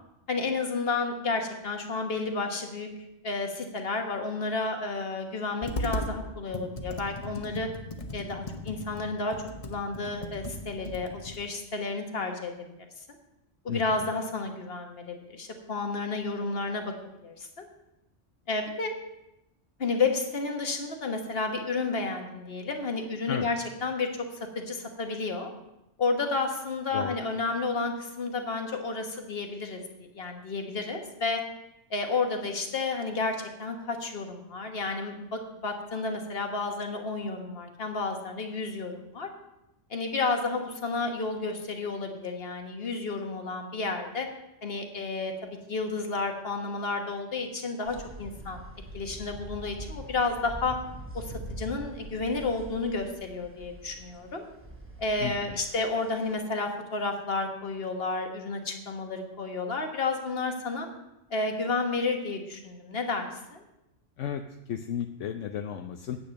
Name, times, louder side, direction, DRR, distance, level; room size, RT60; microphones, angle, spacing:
voice 1, 0.3-2.9 3.2-7.7 8.1-9.4 9.6-12.5 13.6-16.9 17.2-17.7 18.5-18.9 19.8-23.6 23.8-25.5 26.0-31.4 31.9-39.3 39.9-44.3 44.6-48.6 48.9-50.8 51.1-54.4 55.0-60.9 61.3-63.6, left 3 dB, 50° left, 3 dB, 1.5 m, -31 dB
Computer keyboard, 5.6-6.1 6.5-11.4, left 1 dB, 30° left, 0.9 m, -37 dB
sound 1, 47.8-56.4, right 1 dB, 10° right, 0.9 m, -44 dB
voice 2, 55.2-55.6 64.2-64.4 64.7-66.2, left 9 dB, 80° left, 5 dB, 0.9 m, -33 dB
9.8 x 8.6 x 5.2 m, 0.90 s
omnidirectional pair, 1.3 m